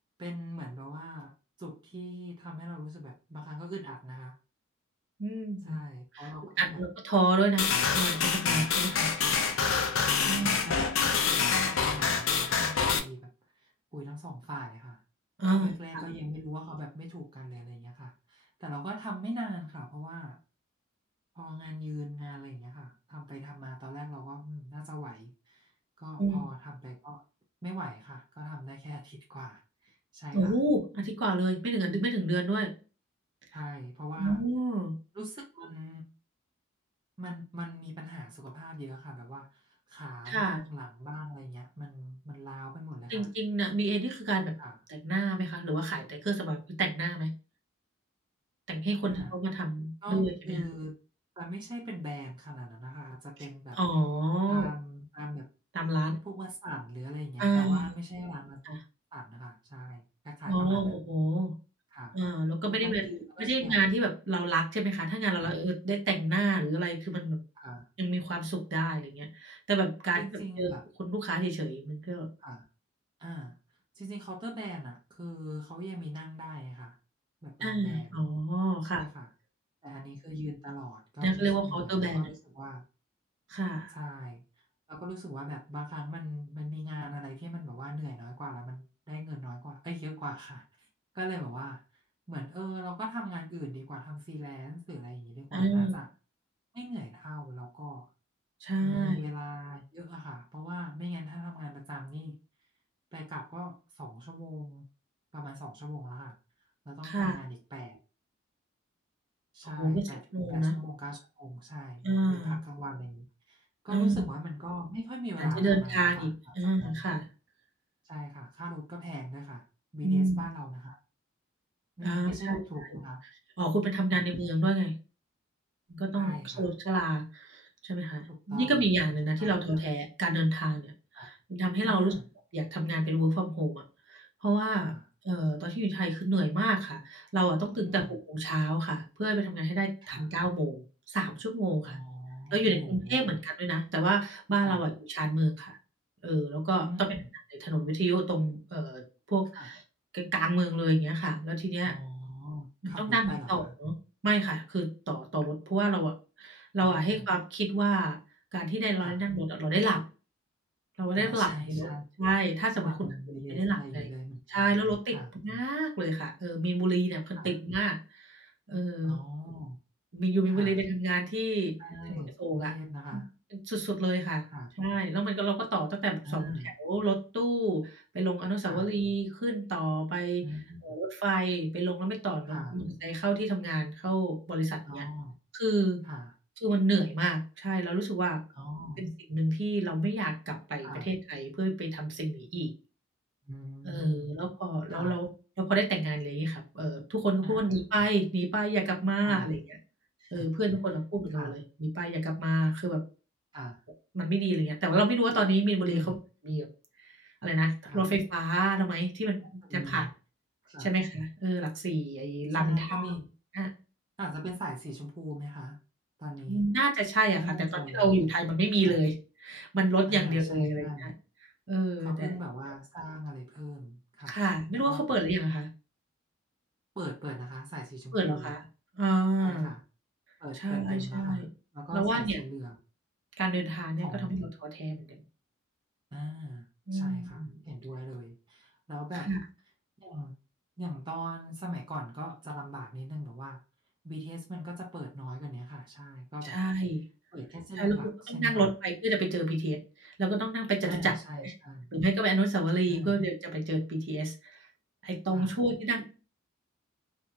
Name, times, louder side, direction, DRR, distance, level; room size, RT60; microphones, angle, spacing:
voice 1, 0.2-1.3 1.6-4.4 5.6-6.8 8.8-9.0 10.0-13.3 13.6-15.0 15.5-20.4 21.3-25.7 26.0-27.2 27.6-30.5 33.5-34.4 35.1-36.0 37.2-43.3 44.6-44.8 49.0-49.3 50.0-50.9 51.4-53.8 54.5-55.5 56.2-58.6 59.1-61.0 61.9-62.2 62.7-63.8 65.4-65.6 67.6-67.9 70.2-70.8 72.4-72.7 73.2-73.6 74.0-77.0 77.4-78.2 78.8-79.3 79.8-82.8 83.9-84.4 84.9-90.6 91.1-91.8 92.3-96.1 96.7-98.1 98.8-102.4 103.1-104.8 105.3-106.4 106.9-108.0 109.5-110.2 110.5-116.3 116.8-117.0 118.0-119.6 119.9-121.0 122.0-123.2 124.1-124.2 126.2-126.7 128.3-128.8 129.4-129.8 131.1-131.3 131.8-132.2 134.7-135.0 137.7-138.1 140.1-140.3 141.8-143.3 144.6-144.8 146.8-147.3 149.6-149.7 151.8-153.7 156.8-157.2 159.0-159.2 161.2-162.0 162.7-164.7 165.1-165.3 167.4-167.5 169.0-169.8 170.5-170.8 171.8-173.3 174.4-174.7 176.2-176.7 178.6-178.9 180.4-180.8 182.4-182.7 184.8-185.3 186.0-186.3 188.6-189.0 190.8-191.1 193.5-194.3 194.9-195.2 197.4-197.8 199.2-199.5 200.2-200.5 201.3-201.6 203.5-203.8 205.9-206.2 207.9-208.1 209.7-210.1 210.6-210.9 212.5-213.3 214.2-215.8 216.2-216.6 217.4-218.1 218.8-219.0 220.1-221.1 222.0-224.4 224.9-225.0 227.0-228.5 229.4-229.8 230.4-231.4 231.7-232.8 234.0-234.3 236.1-236.7 236.9-239.3 240.0-240.3 240.8-243.6 244.0-246.6 247.3-248.1 248.3-248.7 250.8-251.9 252.9-253.2 255.3-255.5, equal, 20° right, 0 dB, 0.5 m, -41 dB
voice 2, 5.2-5.7 6.1-6.3 6.6-9.1 10.3-10.7 15.4-16.0 26.2-26.4 30.3-32.7 34.2-34.9 40.3-40.6 43.1-44.5 44.9-47.3 48.7-50.6 53.8-54.7 55.7-56.2 57.4-57.9 58.7-58.8 60.5-61.5 62.1-63.0 63.4-67.4 68.0-70.2 70.6-70.7 71.0-72.3 77.6-79.0 81.2-82.3 83.5-83.9 95.5-95.9 98.6-99.2 107.0-107.4 109.8-110.0 110.3-110.7 112.0-112.6 113.9-114.3 115.4-117.2 120.0-120.4 122.0-122.6 123.6-124.9 125.9-132.1 132.5-133.8 134.1-134.9 135.3-142.0 142.5-145.8 146.2-146.9 147.6-149.0 149.3-149.7 150.1-151.9 152.8-153.9 154.2-156.1 156.4-158.2 158.5-160.0 161.0-161.9 162.2-163.1 163.5-164.1 164.5-165.2 165.4-169.2 170.1-171.8 172.4-172.7 173.1-173.2 173.7-174.4 174.8-176.5 176.8-180.4 180.8-185.0 185.5-186.0 186.6-188.4 189.0-192.7 193.8-195.3 195.6-199.6 200.3-203.0 204.1-206.1 206.5-206.7 207.4-210.1 210.8-213.1 213.5-213.7 216.5-217.7 217.9-219.1 219.4-221.1 221.7-222.3 224.3-225.7 228.1-228.6 228.9-229.7 230.6-231.5 231.9-232.4 233.4-235.1 236.9-237.5 239.3-239.4 246.4-247.0 247.8-248.0 248.3-251.1 251.9-254.3 255.0-256.0, right 2 dB, 65° right, 1 dB, 0.7 m, -29 dB
sound 1, 7.6-13.0, left 6 dB, 80° left, 0.5 m, -27 dB
2.8 x 2.7 x 2.3 m, 0.33 s
head